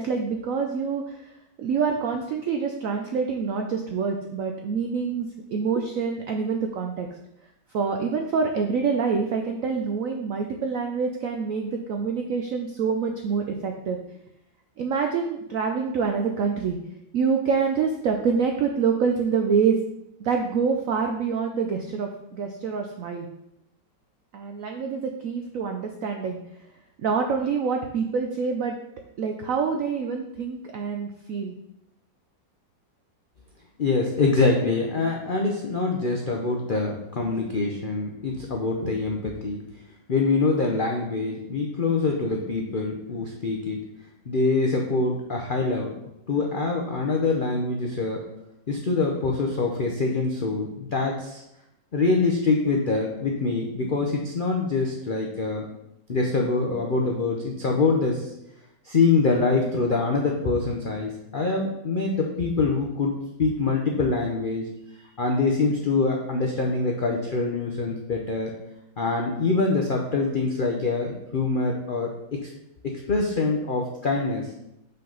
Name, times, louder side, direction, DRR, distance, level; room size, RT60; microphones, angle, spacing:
voice 1, 0.0-1.3 1.6-7.1 7.7-14.0 14.8-16.8 17.1-19.8 20.2-23.3 24.3-26.4 27.0-28.8 29.2-31.5, right 5 dB, 80° right, 3 dB, 0.7 m, -26 dB
voice 2, 33.8-39.6 40.1-43.8 44.3-45.9 46.3-48.2 48.7-51.4 51.9-55.7 56.1-58.3 58.8-64.7 65.2-68.5 69.0-72.1 72.4-72.5 72.8-74.5, left 3 dB, 80° left, 0 dB, 0.4 m, -24 dB
5.7 x 5.6 x 3.9 m, 0.84 s
omnidirectional pair, 2.0 m